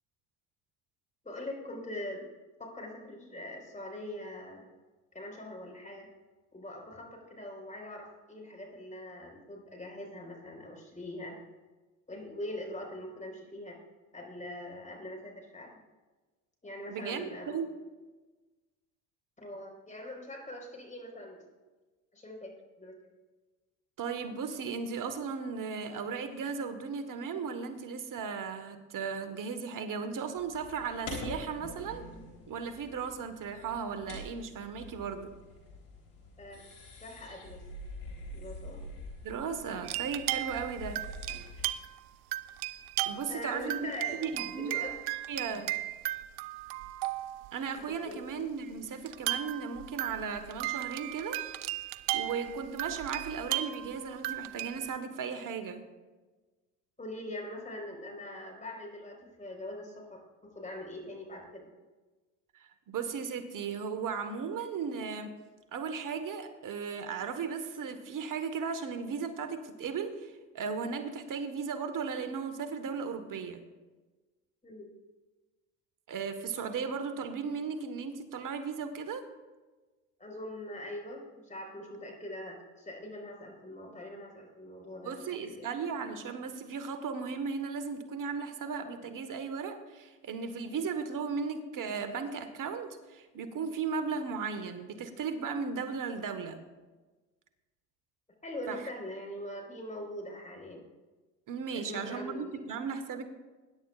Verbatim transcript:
بقولك كنت بفكر اسافر السعودية كمان شهر ولا حاجة، وبخطط كده وعايزة اعرف ايه الحاجات اللي انا المفروض اجهزها مثلا او اشتريها، وايه وإيه الاجراءات اللي المفروض امشي فيها قبل قبل ما اسافر فعلا. يعني بجد. مثلا اه يعني مش عارفة اشتري ايه مثلا عشان اسافر قبل ما اسافر. طيب بصي انتي اصلا آه، اوراقك جاهزة والدنيا تمام ولا انتي لسه هتجهزي حاجة وانتي اصلا مسافرة على سياحة مثلا ولا في دراسة انتي رايحاها ولا ايه؟ مش فاهماكي برضه. آه، رايحة ادرس دراسة اه. دراسة، طيب حلو قوي ده. بصي آه، تعرفي إن عارفة اجراءات. اخويا انا اخويا انا كمان مسافر كمان ممكن على كمان شهرين كده، وكنت ماشية معاه في الاوراق اللي بيجهزها لو انتي محتاجاني اساعدك في اي حاجة. قولي لي انا مثلا، انا بعمل دلوقتي في جواز السفر، المفروض اعمل ايه تاني بعد كده؟ بصي يا ستي، هو عموما آه، اول حاجه آه، اعرفي بس في حاجه كده عشان الفيزا بتاعتك تتقبل. آه، وهناك بتحتاجي فيزا برضو ولا لانه مسافر دوله اوروبيه؟ آه، في السعوديه برضو طالبين منك ان انت تطلعي فيزا وكده. اظن ايوه، مش عارفه مش متاكده تقريبا، هسال في الموضوع تقريبا هسال في الموضوع ده بصي دلوقتي يعني. اسالي علشان بس في خطوه مهمه هنا لازم تكوني عامله حسابها قبل تجهيز اي ورق. ان في الفيزا بيطلبوا منك بنك اكاونت بيكون فيه مبلغ معين، بتختلف بقى من دوله لدوله. حلوه دي سهله يعني، ما دي موجوده حاليا. بس ماشي عشان برضه مثلا تبقي عامله حسابك.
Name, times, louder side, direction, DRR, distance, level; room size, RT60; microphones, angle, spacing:
voice 1, 1.2-2.2 2.6-4.6 5.1-6.1 6.5-11.4 12.1-13.8 14.1-15.8 16.6-17.6 19.4-21.5 22.1-22.5 22.8-23.0 36.4-36.6 37.0-37.6 38.3-38.8 43.3-44.3 44.6-45.0 47.8-48.2 57.0-60.2 60.5-61.7 74.6-74.9 80.2-85.7 98.4-100.8 101.7-102.6, left 1 dB, 20° left, 0 dB, 4.4 m, -42 dB
voice 2, 16.9-17.7 24.0-32.0 32.5-35.3 39.2-41.0 43.1-43.9 44.2-44.7 45.3-45.7 47.5-51.4 52.1-55.8 62.6-65.3 65.7-73.6 76.1-79.3 85.0-96.6 98.7-98.8 101.5-103.2, right 5 dB, 50° right, 8 dB, 1.4 m, -36 dB
sound 1, 30.4-41.8, left 1 dB, 80° left, 3.8 m, -45 dB
sound 2, 39.8-42.0 42.3-43.4 43.7-47.5 48.1-48.2 49.1-55.0, right 16 dB, 65° right, 0.6 m, -36 dB
20.5 x 10.5 x 2.4 m, 1.2 s
hypercardioid pair, 70°, 40 cm